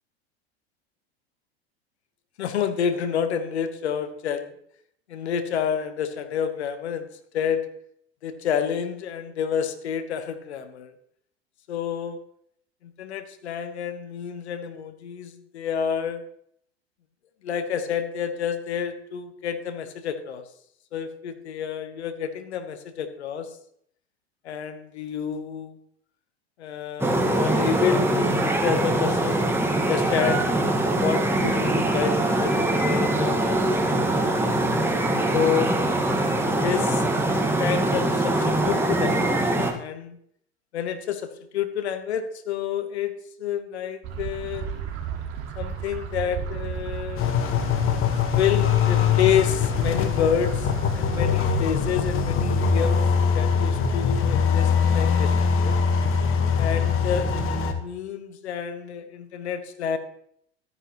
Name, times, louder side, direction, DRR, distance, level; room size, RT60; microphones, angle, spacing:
voice 1, 2.4-4.5 5.1-7.0 7.3-7.7 8.2-10.9 11.7-12.2 12.8-16.2 17.4-20.4 20.9-23.5 24.4-25.8 26.6-30.5 31.0-34.6 35.3-35.7 36.6-37.3 37.6-39.4 39.8-40.2 40.7-41.3 41.5-43.1 43.4-44.7 45.6-47.4 48.3-53.1 53.3-55.8 56.6-57.3 57.8-60.0, left 8 dB, 80° left, 9 dB, 1.2 m, -29 dB
sound 1, 27.0-39.7, right 1 dB, 5° right, 1.6 m, -23 dB
sound 2, 44.0-52.6, right 7 dB, 50° right, 2.9 m, -35 dB
sound 3, 47.2-57.7, left 6 dB, 40° left, 1.3 m, -22 dB
13.0 x 9.7 x 3.0 m, 0.69 s
hypercardioid pair, 85°, 32 cm